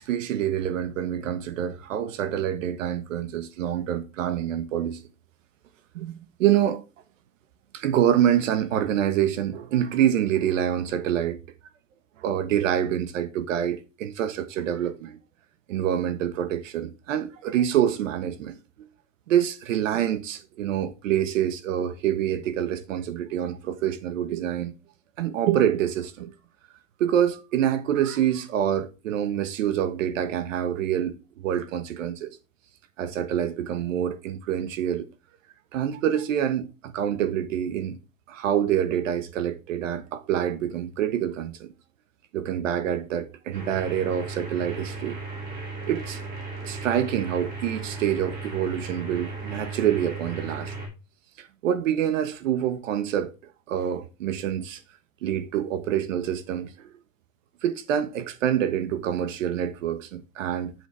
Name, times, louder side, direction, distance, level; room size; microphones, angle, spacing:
voice 1, 0.0-5.0 5.9-6.8 7.7-11.4 12.2-15.2 15.7-18.6 19.3-24.7 25.2-26.3 27.0-32.4 33.0-35.1 35.7-38.0 38.3-41.7 42.3-45.2 45.9-46.2 46.6-50.7 51.4-53.3 53.7-54.8 55.2-56.9 57.6-60.9, right 10 dB, 70° right, 1.4 m, -26 dB
sound 1, 43.5-50.9, right 3 dB, 20° right, 2.7 m, -36 dB
8.0 x 7.3 x 3.3 m
supercardioid pair, 175°, 41 cm